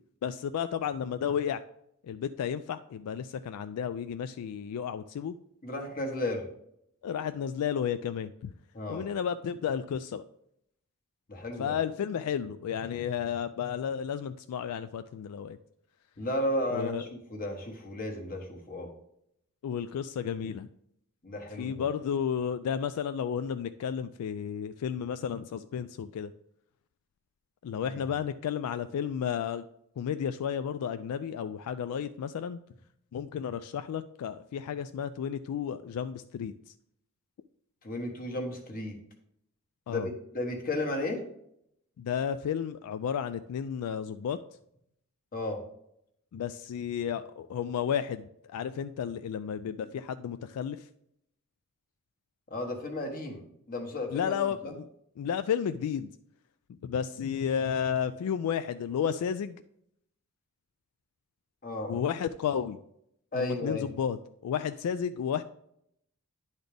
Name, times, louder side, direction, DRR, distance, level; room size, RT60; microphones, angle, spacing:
voice 1, 0.2-1.6 2.1-5.3 7.0-8.5 8.9-10.2 11.6-15.6 16.7-17.0 19.6-20.7 21.6-26.3 27.6-29.6 30.0-32.6 33.1-36.5 39.9-40.1 42.0-44.4 46.3-50.8 54.1-54.8 55.2-56.1 56.8-59.6 61.9-62.8 63.3-64.2 64.4-65.4, left 8 dB, 80° left, 11 dB, 0.3 m, -32 dB
voice 2, 5.6-6.5 8.7-9.1 11.3-11.7 16.2-18.9 21.2-21.8 27.8-28.0 37.8-39.0 39.9-41.2 45.3-45.6 52.5-53.4 53.7-54.7 61.6-61.9 63.3-63.9, left 1 dB, 40° left, 2 dB, 1.2 m, -34 dB
10.0 x 4.1 x 3.4 m, 0.74 s
head